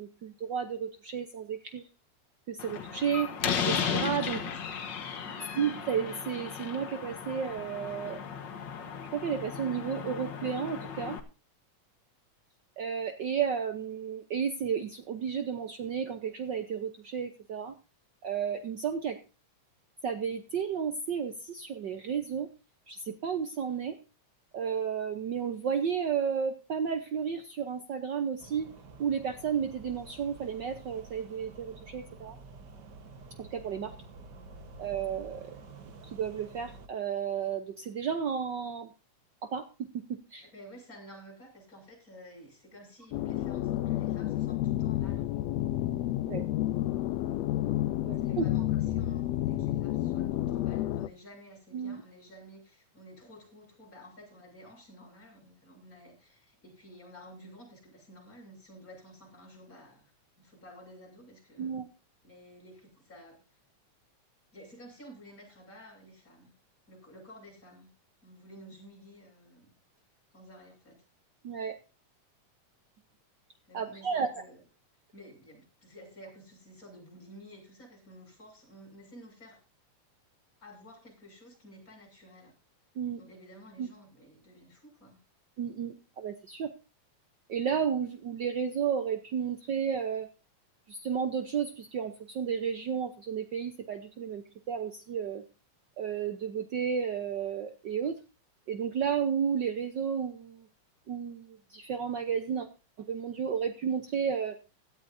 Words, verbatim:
plus le droit de retoucher sans écrire que c'est retouché, et cetera. Donc, c'est une loi qui est passée, euh, je crois qu'elle est passée au niveau européen en tout cas. Euh, et euh, et ils sont obligés de mentionner quand quelque chose a été retouché, et cetera. Euh, il me semble que ça avait été lancé aussi sur les réseaux. Je ne sais pas où ça en est, euh, mais on le voyait euh, pas mal fleurir sur Instagram aussi, où les personnes mettaient des mentions, il fallait mettre, euh, ça a été retouché, et cetera. En tout cas pour les marques euh, qui doivent le faire. Euh, donc c'est déjà un, un pas. Mais oui, c'est un énorme pas parce qu'en fait, euh, c'est comme s'ils voulaient faire en sorte que les femmes se sentent tout le temps mal. Ouais. C'est vraiment comme si on, dès que les femmes se sentent tout le temps mal, on n'est jamais assez bien, on n'est jamais, on est trop, trop, trop. Bah, en fait, on a des hanches, c'est normal. On a, et puis on a du ventre parce que bah, c'est normal. Si on doit être enceinte un jour, bah, il ne faut pas avoir des abdos parce que ouais. les, les ça, c'est comme si on voulait mettre à bas les femmes, le, le corps des femmes. On voulait nous humilier euh, sans arrêt en fait. Ouais. Mais, Après, mais, mais c'est à cause de ces sortes de boulimie et tout ça parce qu'on nous force, on essaie de nous faire avoir quelque chose qui n'est pas naturel. Mm. Donc évidemment les gens mais, deviennent fous quoi. Mm -mm. Ah bah c'est sûr. Et là où, où les réseaux auraient pu montrer euh, justement d'autres choses, puisque en fonction des régions, en fonction des pays, c'est pas du tout les mêmes critères aussi euh, euh, de beauté euh, et autres. Et donc là où les réseaux ou, ou différents magazines un, un peu mondiaux auraient pu montrer euh,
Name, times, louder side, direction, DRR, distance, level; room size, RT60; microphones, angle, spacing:
voice 1, 0.0-1.9 2.5-3.3 3.6-4.4 5.5-8.2 9.1-11.2 12.8-17.7 18.2-19.2 20.0-22.5 22.9-24.0 24.5-28.7 29.0-32.4 33.4-33.9 34.8-35.6 36.1-38.9 39.4-39.7 39.9-40.0 40.3-40.5 46.3-46.5 48.0-48.5 51.7-52.0 61.6-61.9 71.4-71.7 73.7-74.3 82.9-83.2 83.8-83.9 85.6-86.7 87.5-90.3 90.9-95.4 96.0-98.2 98.7-100.7 101.1-102.7 103.1-104.6, right 7 dB, 80° right, 7 dB, 1.0 m, -32 dB
Slam, 2.6-11.2, left 7 dB, 50° left, 1.6 m, -35 dB
voice 2, 4.2-4.8 5.2-5.4 40.5-45.3 48.2-60.1 60.4-61.8 62.2-63.6 64.5-66.5 66.9-67.9 68.2-69.7 70.3-71.0 73.7-74.6 75.1-79.6 80.6-82.5 83.2-85.2, equal, 25° left, 0 dB, 7.4 m, -52 dB
sound 1, 28.4-36.9, right 3 dB, 50° right, 1.4 m, -49 dB
sound 2, 43.1-51.1, left 14 dB, 75° left, 1.7 m, -30 dB
16.5 x 13.5 x 2.7 m, 0.33 s
omnidirectional pair, 3.4 m